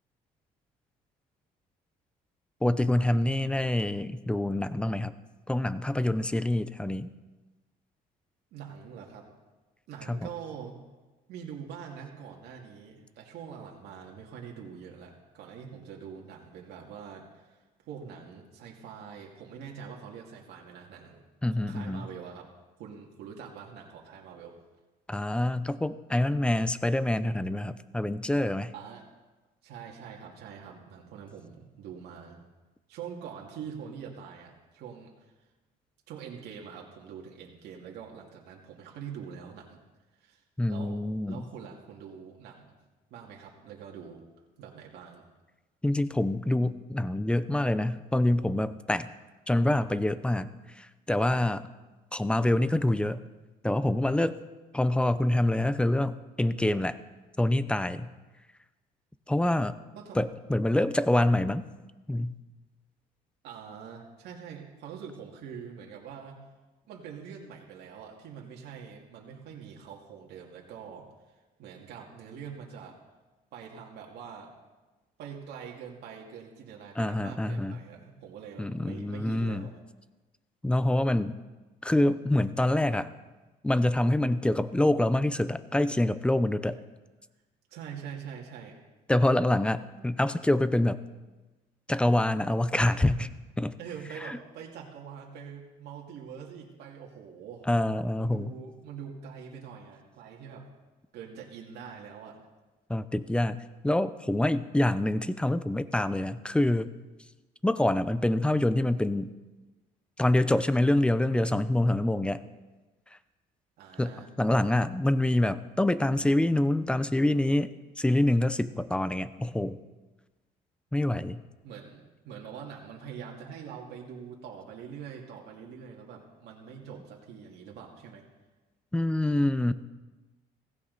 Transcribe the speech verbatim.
ปกติคุณแฮมนี่ได้ดูหนังบ้างไหมครับพวกหนังภาพยนตร์ซีรีส์แถวนี้หนังเหรอครับหนังก็ครับผมมีดูบ้างนะก่อนหน้านี้แต่ช่วงหลังๆมาไม่ค่อยได้ดูเยอะละก่อนหน้านี้ผมจะดูหนังเป็นแบบว่าพวกหนังไซไฟผมไม่แน่ใจว่าเขาเรียกไซไฟไหมนะหนังอืของค่ายมอืมอืมมาเวลอะครับคุณคุณรู้จักป่ะหนังของค่ายมาเวลอ่าก็พวกไอรอนแมนสไปเดอร์แมนแถวนั้นไหมครับอเวนเจอร์ไหมอ่าใช่ใช่ครับใช่ครับหนังพวกนั้นผมดูมาช่วงก่อนที่โทนี่จะตายอ่ะช่วงช่วงเอ็นเกมอะครับผมดูถึงเอ็นเกมแล้วก็หลังจากนั้นผมไม่ค่อยได้ดูแล้วหนัง อืแล้วแล้วคุมณล่ะคุณดูหนังบ้างไหมครับแล้วก็ดูแบบไหนบ้างจริงๆผมดูหนังเยอะมากเลยนะความจริงผมแบบแตกจอนราไปเยอะมากแต่ว่าของมาเวลนี่ก็ดูเยอะแต่ว่าผมก็มาเลิกพร้อมๆกับคุณแฮมเลยก็คือเรื่องเอ็นเกมแหละโทนี่ตายเพราะว่าแล้วทเปิดเหมือนมันเริ่มจักรวาลใหม่มั้งอืมำอ่าใช่ใช่ความรู้สึกผมคือเหมือนกับว่ามันเป็นเรื่องใหม่ไปแล้วอะที่มันไม่ใช่มันไม่ค่อยมีเขาโครงเดิมแล้วก็เหมือนกับเนื้อเรื่องมันจะไปทางแบบว่าไปไกลเกินไปเกินจินตนาอ่าการมากเกินฮะอ่าฮะไปอะผมก็เลยอืไม่ไม่อินม แล้วเนาะเพราะว่ามันคือเหมือนตอนแรกอ่ะมันจะทำให้มันเกี่ยวกับโลกเรามากที่สุดอ่ะใกล้เคียงกับโลกมนุษย์อ่ะใช่ใช่ใช่ใช่แต่พอหลังๆอ่ะมันอัพสเกลไปเป็นแบบจักรวาลอะอวกาศ เออไปแบบไปจักรวาลไปมัลติเวิร์สอีกไปโอ้โห อ่ามันดูผมมันดูไกลไปหน่อยอ่ะไกลที่แบบเกินจะอินได้แล้วอ่ะอ่าติดยากแล้วผมว่าอีกอย่างหนึ่งที่ทำให้ผมไม่ตามเลยนะคือเมื่อก่อนอ่ะมันเป็นภาพยนตร์ที่มันเป็นตอนเดียวจบใช่ไหมเรื่องเดียวเรื่องเดียวสองชั่วโมงสามชั่วโมงเงี้ย อ่หาลังๆอ่ะมันมีแบบต้องไปตามซีรีส์นู้นตามซีรีส์นี้ซีรีส์หนึ่งก็สิบกว่าตอนอย่างเงี้ยโอ้โหไม่ไหวเหมือนเหมือนแบบว่าหนังมันพยายามจะให้เราไปดูต่อไปเรื่อยๆต่อไปเรื่อยๆแล้วแบบมันไม่จบสักทีอย่างนี้หรือเปล่าใช่ไหมอืม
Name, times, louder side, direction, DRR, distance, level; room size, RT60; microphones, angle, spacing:
voice 1, 2.6-5.1 5.5-7.1 10.1-10.2 21.4-22.1 25.1-28.7 40.6-41.4 45.8-49.1 49.5-50.5 50.8-51.6 52.1-53.2 53.6-54.4 54.7-57.0 57.4-58.1 59.3-59.8 60.2-61.6 62.1-62.4 77.0-77.8 78.6-79.6 80.6-81.4 81.8-83.1 83.6-86.8 89.1-91.0 91.9-93.7 94.2-94.4 97.7-98.5 102.9-106.9 107.6-109.3 110.2-112.4 114.0-119.8 120.9-121.4 128.9-129.7, left 1 dB, 5° left, 14 dB, 0.7 m, -26 dB
voice 2, 8.5-9.3 9.9-10.8 11.3-21.2 21.6-22.5 22.8-24.6 28.7-29.1 29.6-32.4 32.9-35.1 36.1-39.8 40.2-40.4 40.7-42.8 43.1-44.2 44.6-45.2 59.9-60.2 63.4-66.4 66.9-71.1 71.6-73.0 73.5-74.5 75.2-79.7 87.7-88.8 93.8-97.7 98.2-100.7 101.1-102.5 113.8-114.3 121.6-128.2, right 7 dB, 80° right, -1 dB, 2.4 m, -44 dB
17.0 x 16.0 x 4.1 m, 1.2 s
cardioid pair, 110°, 17 cm